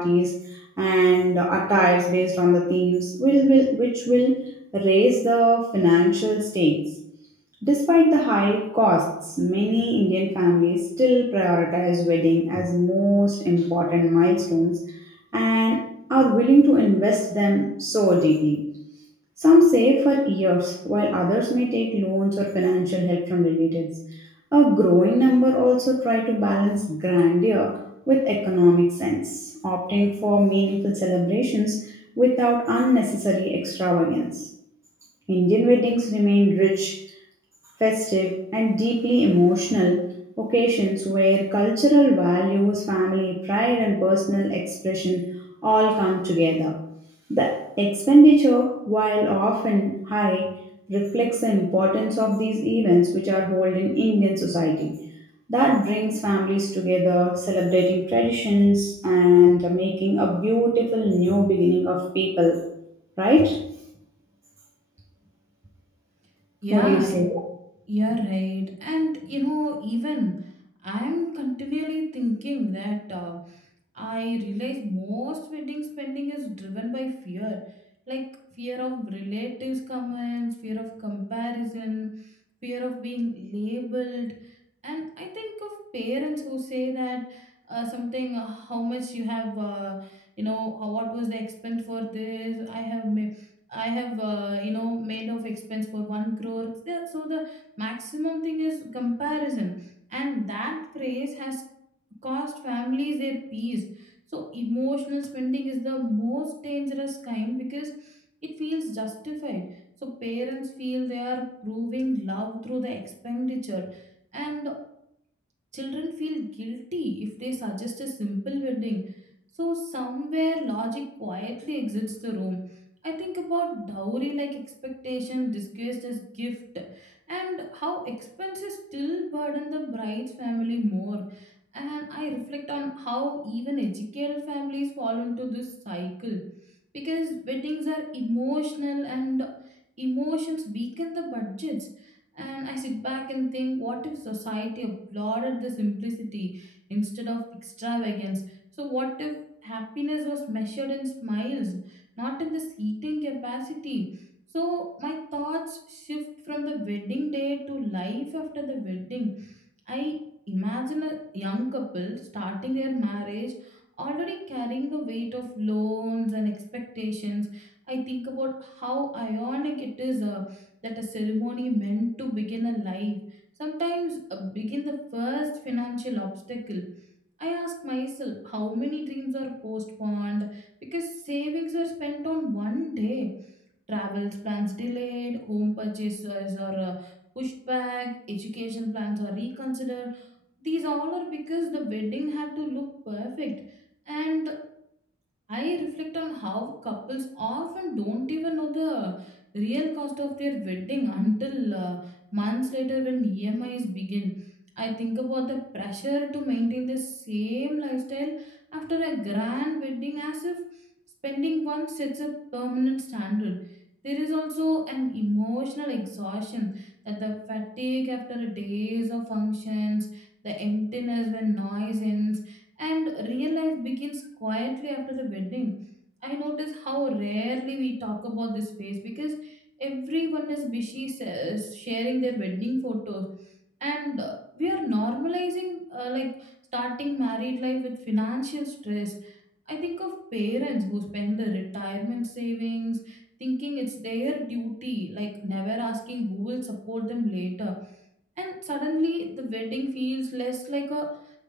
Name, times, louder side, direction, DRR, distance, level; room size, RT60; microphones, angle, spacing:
voice 1, 0.0-4.4 4.7-6.9 7.6-15.0 15.3-15.8 16.1-18.7 19.4-24.3 24.5-27.8 28.1-34.5 35.3-37.0 37.8-40.1 40.4-45.2 45.6-46.7 47.3-50.5 50.9-54.9 55.5-62.6 63.2-63.6 66.7-67.4, equal, 15° right, -3 dB, 0.7 m, -20 dB
voice 2, 66.6-67.1 67.9-70.3 70.8-73.6 73.9-77.6 78.1-78.2 78.6-82.1 82.6-84.5 84.8-101.6 102.2-108.2 108.6-109.6 110.0-114.0 114.3-114.7 115.7-119.0 119.6-122.6 123.0-126.6 126.9-136.4 136.9-139.5 140.0-148.4 148.8-154.1 154.5-159.5 159.9-160.2 160.5-173.2 173.6-176.8 177.4-183.3 183.9-190.3 190.6-193.5 194.1-194.5 195.5-204.3 204.8-210.6 211.2-213.6 214.0-225.7 226.2-233.2 233.8-239.4 239.7-247.7 248.4-251.1, equal, 35° right, 2 dB, 1.1 m, -30 dB
6.6 x 3.2 x 5.1 m, 0.75 s
head